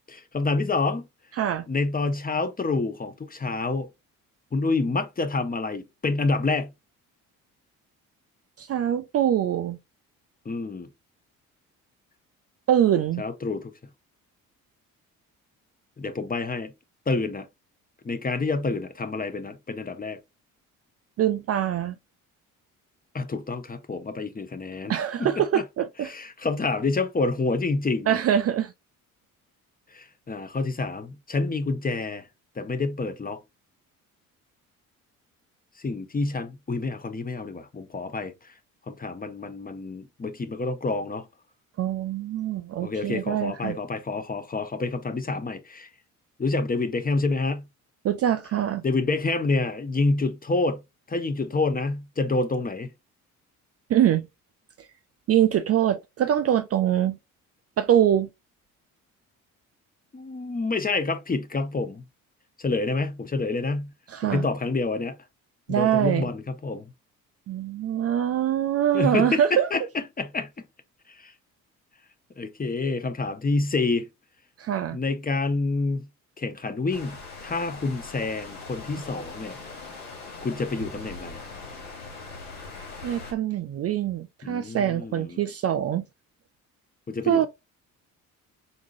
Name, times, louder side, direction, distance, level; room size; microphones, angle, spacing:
voice 1, 0.1-1.1 1.7-3.9 4.5-6.7 10.4-10.9 13.2-13.7 16.0-16.7 17.1-17.5 18.0-20.2 23.1-24.9 25.2-25.4 26.0-28.2 29.9-32.3 32.6-33.4 35.8-38.5 38.9-41.3 42.8-45.9 46.4-47.7 48.8-50.8 51.1-52.9 60.1-62.0 62.6-63.9 64.2-65.2 65.7-66.9 68.9-70.5 71.1-71.3 72.4-74.1 74.9-76.1 76.4-79.6 80.4-81.4 84.4-85.4 87.1-87.5, left 3 dB, 20° left, 0.8 m, -28 dB
voice 2, 8.6-9.8 12.7-13.2 21.2-22.0 24.9-26.1 28.1-28.7 41.8-43.8 48.0-48.8 53.9-54.3 54.8-54.9 55.3-57.2 57.8-58.3 64.1-64.5 65.7-66.3 67.5-69.7 74.6-75.0 83.0-86.0 87.3-87.5, right 10 dB, 35° right, 0.4 m, -24 dB
sound 1, 76.9-83.3, left 3 dB, 90° left, 1.3 m, -41 dB
4.0 x 3.6 x 2.5 m
hypercardioid pair, 50°, 42 cm